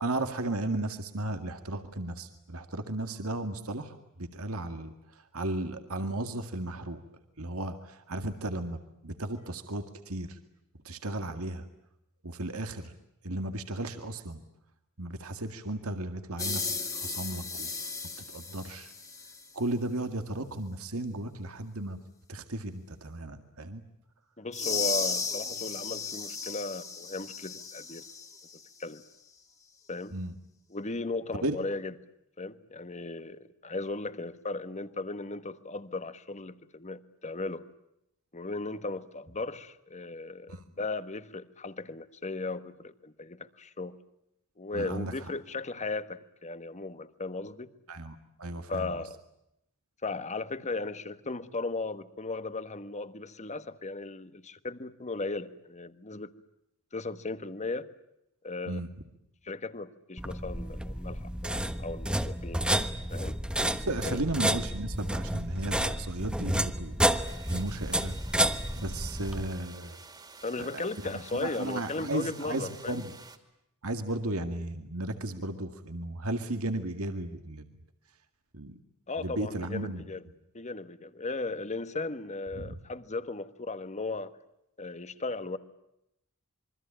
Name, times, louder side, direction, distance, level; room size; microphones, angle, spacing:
voice 1, 0.0-7.0 7.4-10.4 10.8-11.6 12.2-12.9 13.2-14.4 15.0-17.7 18.3-18.9 19.5-22.0 22.3-23.8 30.1-30.3 31.4-31.6 40.5-40.6 44.7-45.1 47.9-49.0 58.7-58.9 63.7-70.0 70.6-70.7 71.0-73.1 73.8-77.7 78.5-78.8 79.2-80.0 82.6-82.8, right 1 dB, 75° right, 2.0 m, -35 dB
Ride cymbal with rivets, 16.4-19.4 24.5-28.6, left 4 dB, 15° left, 2.2 m, -35 dB
voice 2, 24.4-28.1 28.8-29.0 29.9-30.2 30.7-31.9 32.4-37.7 38.3-44.0 44.6-47.7 48.7-49.2 50.0-56.3 56.9-57.9 58.4-58.8 59.4-62.7 63.1-63.4 64.1-64.2 70.4-73.0 79.1-80.2 80.5-84.3 84.8-85.6, left 3 dB, 30° left, 1.3 m, -36 dB
sound 1, 60.2-69.5, right 1 dB, 5° right, 1.2 m, -30 dB
sound 2, 67.2-73.4, right 4 dB, 20° right, 2.8 m, -50 dB
26.5 x 24.0 x 8.9 m
head